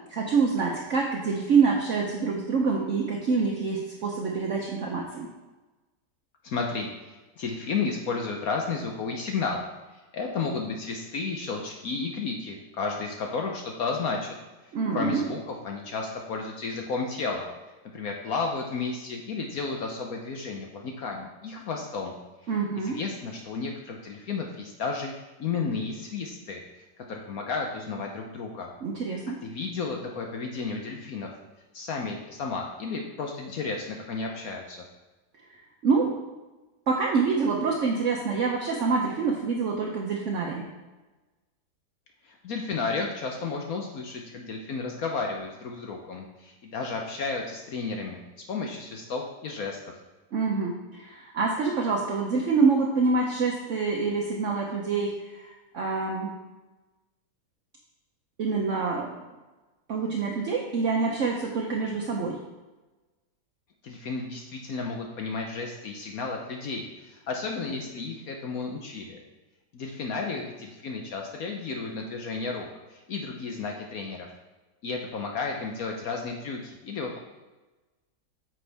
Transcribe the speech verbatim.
Хочу узнать, как дельфины общаются друг с другом и какие у них есть способы передачи информации. Смотри, дельфины используют разные звуковые сигналы. Это могут быть свисты, щелчки и крики, каждый из которых что-то означает. Кроме Мгм. звуков, они часто пользуются языком тела. Например, плавают вместе или делают особые движения плавниками и хвостом. Мгм. Известно, что у некоторых дельфинов есть даже именные свисты, которые помогают узнавать друг друга. А Интересно. ты видела такое поведение у дельфинов? Сами, сама? Или просто интересно, как они общаются? Ну, пока не видела, просто интересно. Я вообще сама дельфинов видела только в дельфинарии. В дельфинариях часто можно услышать, как дельфины разговаривают друг с другом и даже общаются с тренерами с помощью свистов и жестов. Мгм. А скажи, пожалуйста, вот дельфины могут понимать жесты или сигналы от людей, ам, именно полученные от людей, или они общаются только между собой? Дельфины действительно могут понимать жесты и сигналы от людей, особенно если их этому учили. В дельфинариях дельфины часто реагируют на движения рук и другие знаки тренеров. И это помогает им делать разные трюки или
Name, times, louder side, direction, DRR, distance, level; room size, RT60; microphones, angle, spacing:
voice 1, 0.1-5.3 14.7-15.3 22.5-23.0 28.8-29.4 35.8-36.1 36.9-40.7 50.3-56.3 58.4-59.1 59.9-62.4, right 4 dB, 55° right, -1 dB, 1.1 m, -26 dB
voice 2, 6.4-9.7 10.1-14.3 14.9-17.5 17.9-22.1 22.8-25.1 25.4-26.6 27.0-28.7 29.4-31.3 31.7-34.8 42.2-48.2 48.5-49.8 63.8-69.2 69.7-74.3 74.8-77.2, left 4 dB, 65° left, 1 dB, 1.2 m, -32 dB
9.0 x 6.3 x 3.4 m, 1.2 s
omnidirectional pair, 1.8 m